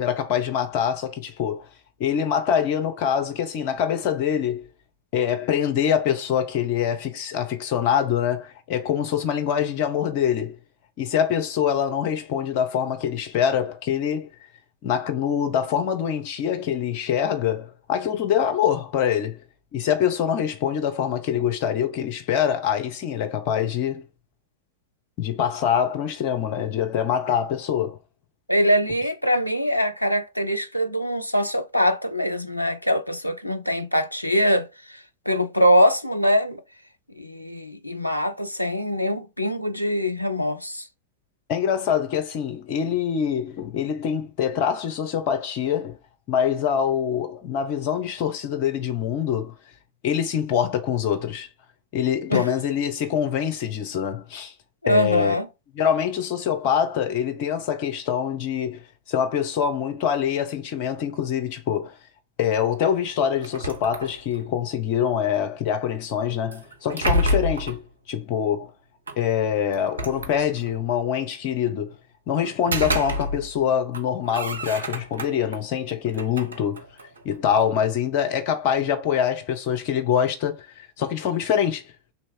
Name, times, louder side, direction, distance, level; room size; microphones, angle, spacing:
voice 1, 0.0-1.7 2.0-4.6 5.1-10.6 11.0-14.3 14.8-19.4 19.7-24.1 25.2-28.0 41.5-46.0 46.3-49.5 50.0-51.5 51.9-54.5 54.9-55.4 55.7-58.8 59.1-62.0 62.4-67.8 68.1-68.7 69.2-72.0 72.3-76.8 77.2-81.9, left 8 dB, 45° left, 1.0 m, -24 dB
voice 2, 28.5-35.0 35.3-36.6 37.2-40.9 52.3-52.5 54.8-55.5, equal, 90° left, 0.5 m, -23 dB
sound 1, 63.4-64.5 66.5-67.8 69.1-69.2 69.7-70.8 72.4-73.6 73.9-75.6 76.1-77.7, equal, 75° right, 0.7 m, -29 dB
3.5 x 3.0 x 4.7 m
figure-of-eight pair, 90°, 0 cm